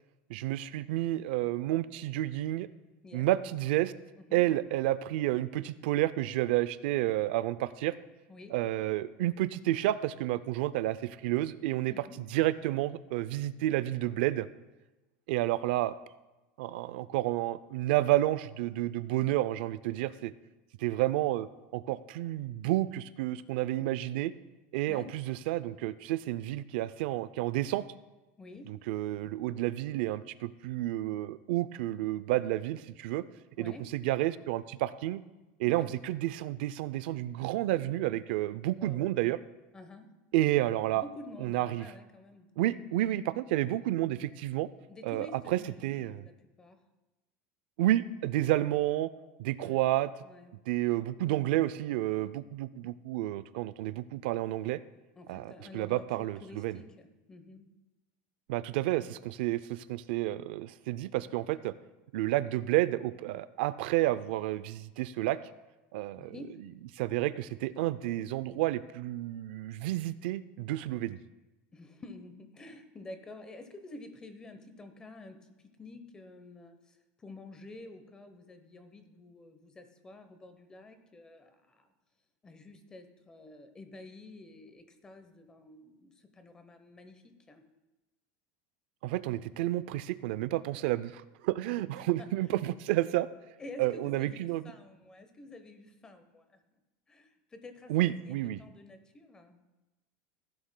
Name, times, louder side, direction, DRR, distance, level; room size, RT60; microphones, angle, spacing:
voice 1, 0.3-2.7 3.1-3.9 4.3-8.0 8.5-14.5 15.3-16.0 16.6-20.3 20.8-21.5 21.7-24.3 24.7-27.9 28.7-33.2 33.6-35.2 35.6-39.4 40.3-41.0 41.4-41.9 42.6-44.7 45.0-46.2 47.8-49.1 49.4-50.1 50.7-54.8 55.3-56.8 58.5-61.7 62.1-65.4 65.9-66.3 67.0-71.2 89.0-93.3 93.8-94.7 97.9-98.6, right 15 dB, 65° right, 15 dB, 0.4 m, -30 dB
voice 2, 11.9-12.2 24.9-25.1 28.4-28.8 33.6-33.9 35.8-35.9 38.8-39.1 39.7-40.2 40.9-42.5 43.1-43.5 44.9-46.8 49.6-49.8 50.2-50.6 51.3-51.6 55.2-57.7 66.2-66.7 71.7-81.9 82.4-87.6 92.2-92.3 93.6-96.6 97.1-99.6, left 2 dB, 10° left, 8 dB, 0.8 m, -50 dB
16.0 x 11.5 x 2.2 m, 1.1 s
supercardioid pair, 170°, 6 cm